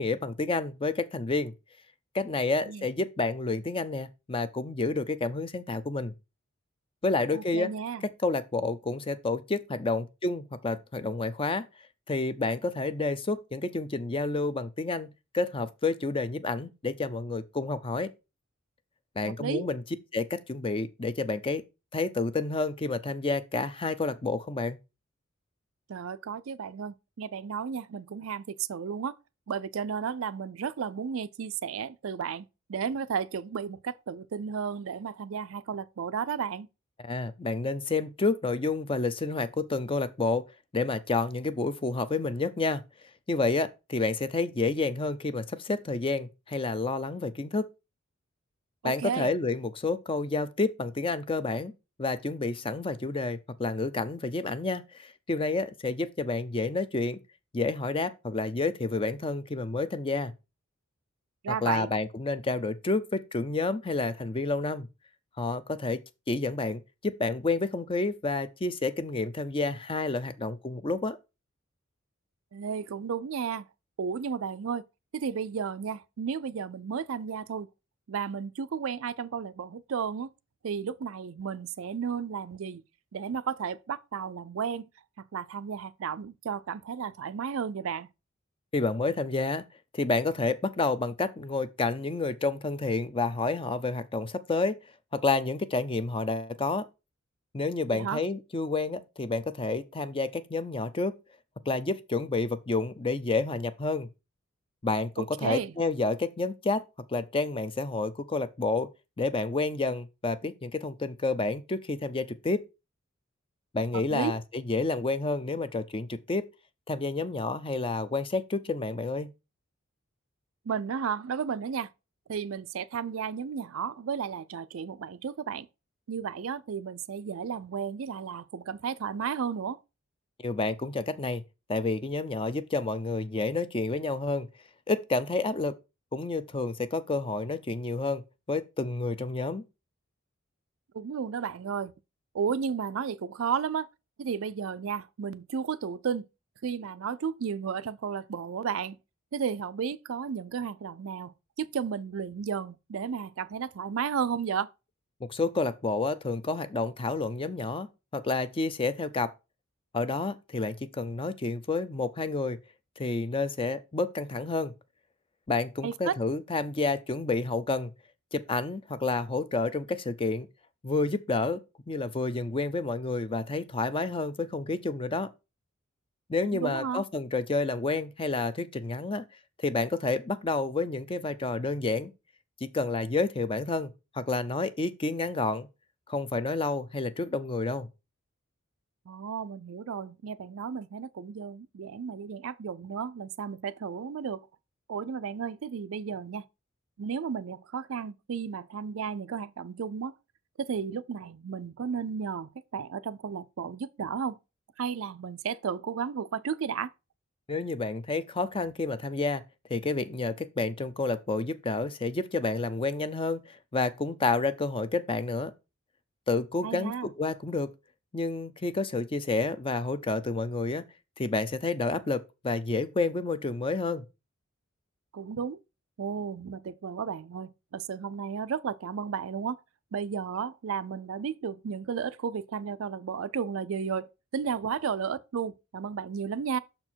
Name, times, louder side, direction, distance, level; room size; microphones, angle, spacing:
voice 1, 0.0-1.5 2.1-6.1 7.0-7.7 8.2-11.7 12.1-18.1 19.2-19.8 20.1-21.6 21.9-24.8 37.0-40.5 40.7-42.8 43.3-47.7 48.8-51.7 52.0-57.2 57.5-60.3 61.5-64.9 65.4-66.0 66.3-71.2 88.7-89.6 89.9-94.8 95.1-96.9 97.5-101.2 101.7-104.1 104.8-106.8 107.1-108.9 109.2-112.6 113.7-116.4 116.9-119.3 130.4-131.4 131.7-134.5 134.9-135.7 136.1-139.6 155.3-159.3 159.9-162.6 163.0-164.8 165.5-167.9 168.3-170.5 170.8-171.6 171.9-175.3 176.3-179.2 179.6-182.1 182.6-185.7 186.1-187.9 207.5-209.4 209.7-215.5 216.3-217.7 218.1-220.8 221.2-224.0, left 3 dB, 25° left, 0.5 m, -29 dB
voice 2, 7.3-8.0 19.3-19.6 25.9-29.2 29.5-36.7 48.8-49.3 61.4-61.9 72.5-73.7 74.0-74.8 75.1-77.7 78.1-80.3 80.6-82.8 83.1-84.9 85.2-88.1 97.9-98.2 105.2-105.7 114.1-114.4 120.7-121.9 122.3-125.7 126.1-129.8 140.9-141.9 142.3-143.9 144.2-146.3 146.6-149.0 149.3-154.7 165.8-166.2 176.5-177.0 189.1-194.5 194.9-196.5 197.0-200.1 200.6-204.4 204.8-206.9 216.6-217.1 225.1-225.6 226.0-229.6 229.9-236.6, right 7 dB, 85° right, 0.4 m, -33 dB
6.4 x 4.4 x 4.4 m
head